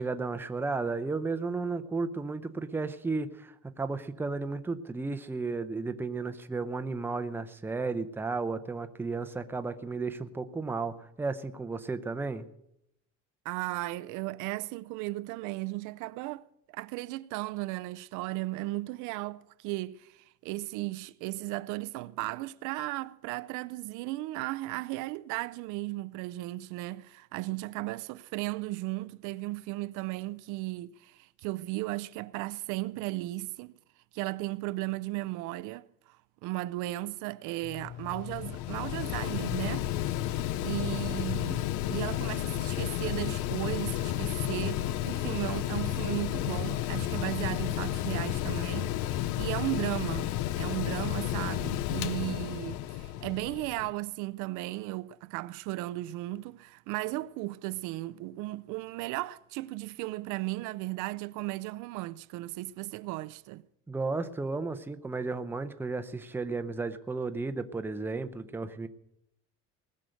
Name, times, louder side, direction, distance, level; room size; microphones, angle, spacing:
voice 1, 0.0-12.5 63.9-68.9, right 3 dB, 5° right, 0.6 m, -33 dB
voice 2, 13.4-33.7 34.1-36.2 36.4-39.9 40.3-63.6, right 19 dB, 80° right, 0.5 m, -36 dB
Mechanical fan, 37.6-53.9, left 13 dB, 85° left, 0.6 m, -32 dB
19.5 x 6.6 x 7.8 m
cardioid pair, 155°, 30 cm